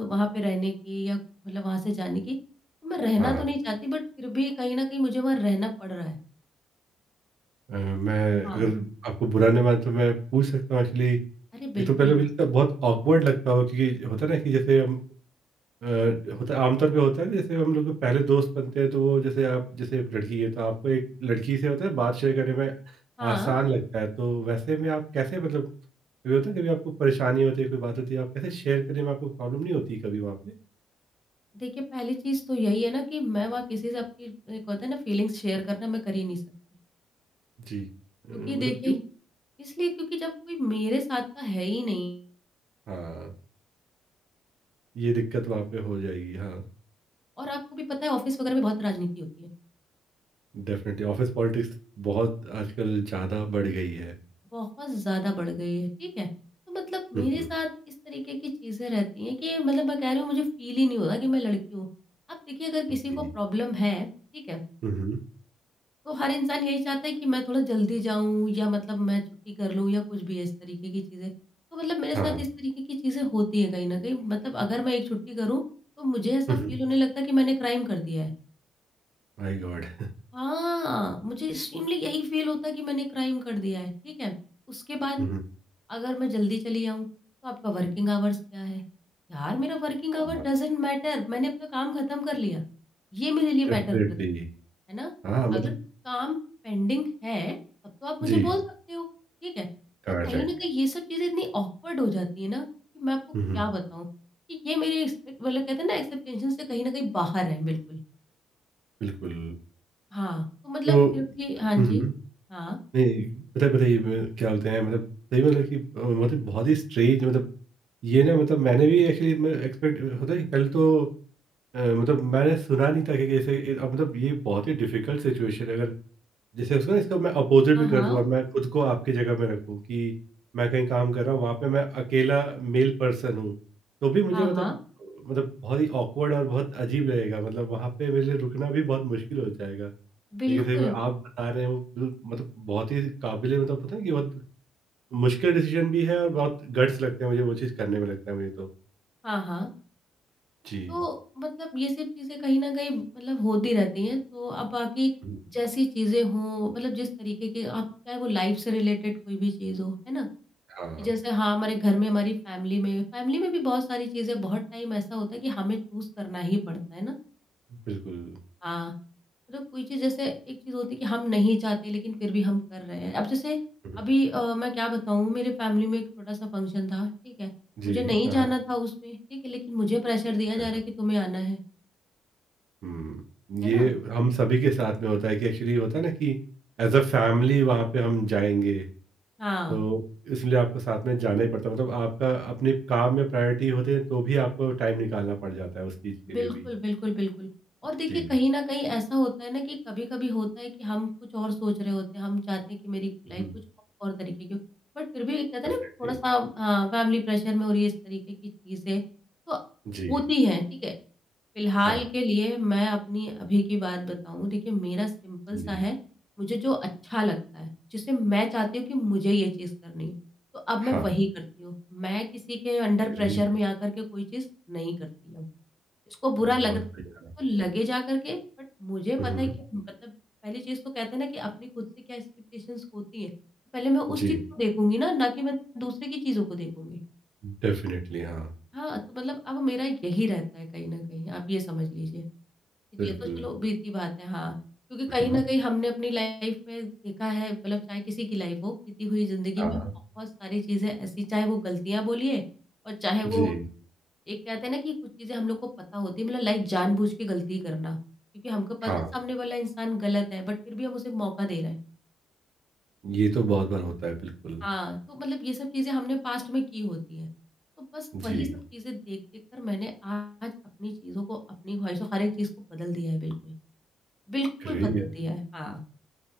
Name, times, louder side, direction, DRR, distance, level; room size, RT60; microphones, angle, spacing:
voice 1, 0.0-2.4 2.8-6.2 8.4-8.7 11.6-12.2 23.2-23.5 31.6-36.4 38.3-39.0 39.6-42.2 47.4-49.5 54.5-56.3 56.7-57.7 58.1-61.9 62.3-64.1 64.3-64.6 66.1-71.3 71.7-75.6 76.0-78.3 80.3-84.3 84.7-85.2 85.9-87.1 87.4-88.8 89.3-92.6 93.1-94.2 94.9-95.1 95.5-95.7 96.1-96.4 96.6-97.5 98.0-98.6 98.9-99.1 99.4-99.7 100.2-102.7 102.9-103.2 103.5-104.1 104.5-108.0 110.1-112.0 112.5-112.8 127.8-128.2 134.3-134.7 140.3-140.9 149.2-149.7 150.9-155.1 155.5-160.3 161.0-167.1 168.6-168.9 169.5-173.6 174.0-177.5 177.8-181.6 183.6-183.9 189.4-189.8 196.3-197.5 197.8-203.4 204.0-204.6 205.0-208.2 208.6-209.0 209.5-209.6 210.1-210.9 211.6-216.0 216.4-220.1 220.7-225.0 225.2-225.5 226.1-226.8 227.4-228.4 228.8-230.1 230.4-232.2 232.5-233.3 233.7-237.0 238.7-242.2 243.0-244.5 244.9-249.8 250.2-252.4 252.8-253.5 254.3-255.6 255.9-258.0 258.4-261.8 264.6-267.3 267.9-269.2 269.5-270.5 270.8-271.4 271.6-273.5 274.3-275.8, left 1 dB, 15° left, 2 dB, 0.6 m, -29 dB
voice 2, 7.7-11.2 11.8-15.0 15.8-22.7 23.2-25.7 26.2-30.3 37.7-37.9 38.3-39.0 42.9-43.3 45.0-46.6 50.5-51.7 52.0-54.1 57.1-57.5 63.1-63.3 64.8-65.2 72.1-72.4 76.5-76.7 79.4-80.1 85.2-85.4 90.1-90.4 93.7-94.5 95.2-95.7 98.2-98.5 100.1-100.4 103.3-103.6 109.0-109.5 110.9-111.1 111.8-112.1 112.9-115.1 115.3-117.5 118.0-121.1 121.7-125.9 126.5-130.1 130.5-133.5 134.0-134.7 135.0-139.9 140.5-144.3 145.1-148.7 150.6-151.0 155.2-155.4 160.7-161.1 167.9-168.4 177.8-178.5 180.6-180.7 182.8-183.2 183.5-186.4 186.8-188.9 189.7-196.6 198.1-198.3 203.4-203.5 206.0-206.2 209.9-210.1 211.9-212.0 215.5-215.8 220.9-221.1 223.2-223.4 226.6-226.8 229.2-229.5 234.2-234.4 237.4-238.5 243.0-243.4 245.2-245.4 249.6-249.9 253.3-253.6 258.8-259.1 263.0-264.6 268.1-268.6 274.6-275.0, right 5 dB, 70° right, 4 dB, 0.4 m, -25 dB
2.2 x 2.2 x 2.6 m, 0.41 s
cardioid pair, 90°, 0 cm